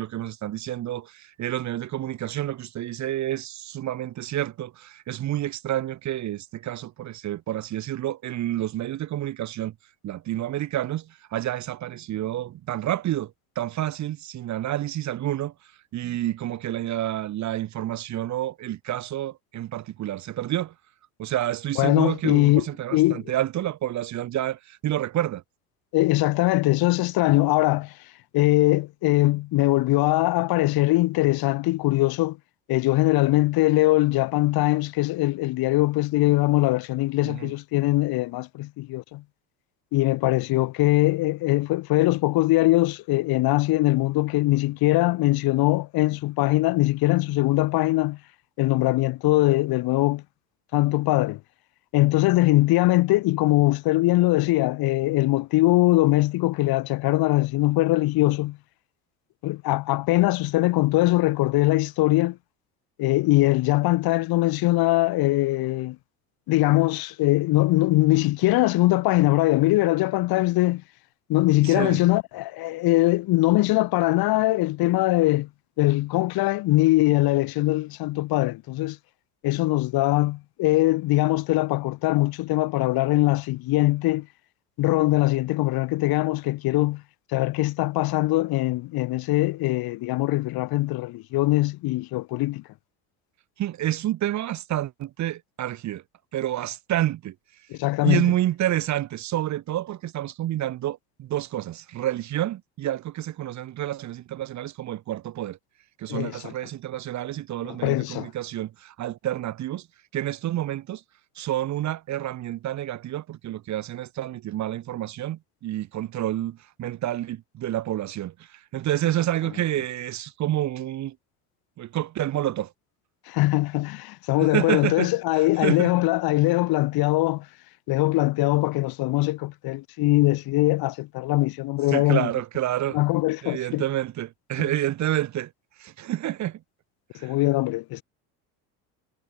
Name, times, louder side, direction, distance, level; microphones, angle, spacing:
voice 1, 0.0-9.7 10.0-15.5 15.9-20.7 21.2-25.4 37.2-37.5 71.6-72.0 93.6-96.0 96.3-97.3 98.0-105.6 106.0-109.9 110.1-111.0 111.4-121.2 121.8-122.7 124.4-125.9 131.9-133.0 133.4-135.5 135.8-136.6 137.1-137.3, right 13 dB, 40° right, 1.1 m, -29 dB
voice 2, 21.8-22.7 22.9-23.2 25.9-27.9 28.3-32.4 32.7-39.2 39.9-48.2 48.6-50.2 50.7-51.4 51.9-58.6 59.4-62.4 63.0-66.0 66.5-70.8 71.3-75.5 75.8-79.0 79.4-84.3 84.8-87.0 87.3-92.6 97.7-98.3 106.1-106.5 107.6-108.3 123.3-127.5 127.9-132.3 132.9-133.8 134.6-134.7 137.2-138.0, left 18 dB, 60° left, 2.0 m, -22 dB
supercardioid pair, 105°, 42 cm